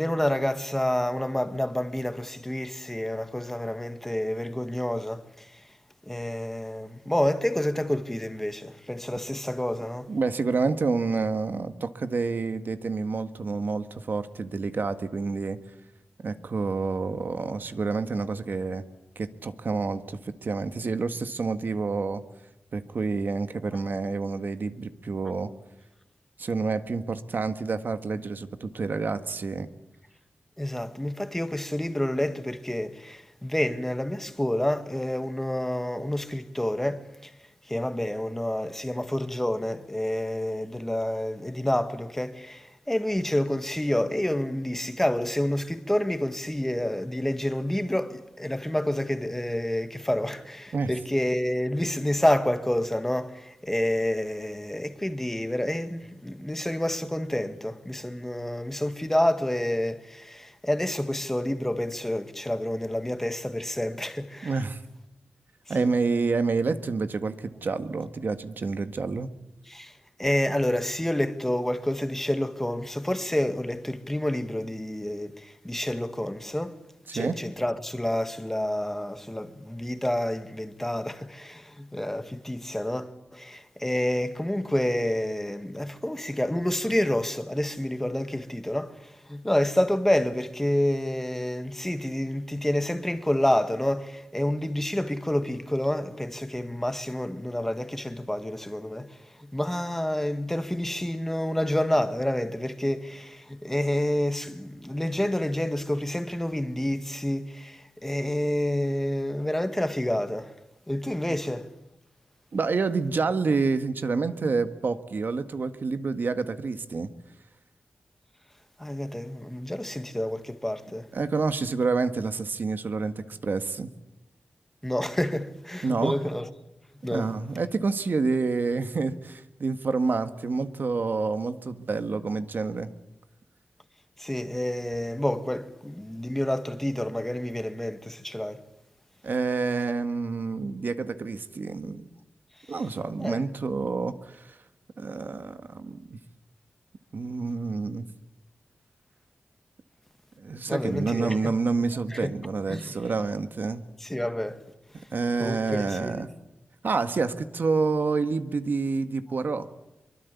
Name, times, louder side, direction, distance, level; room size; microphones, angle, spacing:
voice 1, 0.0-5.7 6.0-10.1 30.6-37.3 37.6-64.6 65.7-65.9 69.7-76.8 77.1-110.5 110.9-111.7 118.8-121.1 124.8-126.5 127.0-127.3 134.2-138.6 143.2-143.4 150.7-151.5 152.1-152.3 152.7-152.9 154.0-154.6 155.4-156.2, left 1 dB, 10° left, 1.7 m, -28 dB
voice 2, 10.1-15.6 16.2-18.8 19.1-22.2 22.7-25.5 26.4-29.7 50.7-50.9 64.4-64.8 65.7-69.3 77.1-77.4 112.5-117.1 121.1-123.9 125.8-126.1 127.1-132.9 139.2-142.1 142.7-144.6 145.0-146.2 147.1-148.0 150.4-153.8 155.1-156.3 156.8-159.7, right 4 dB, 65° right, 1.7 m, -28 dB
24.5 x 24.0 x 8.4 m
wide cardioid pair, 90°, 4 cm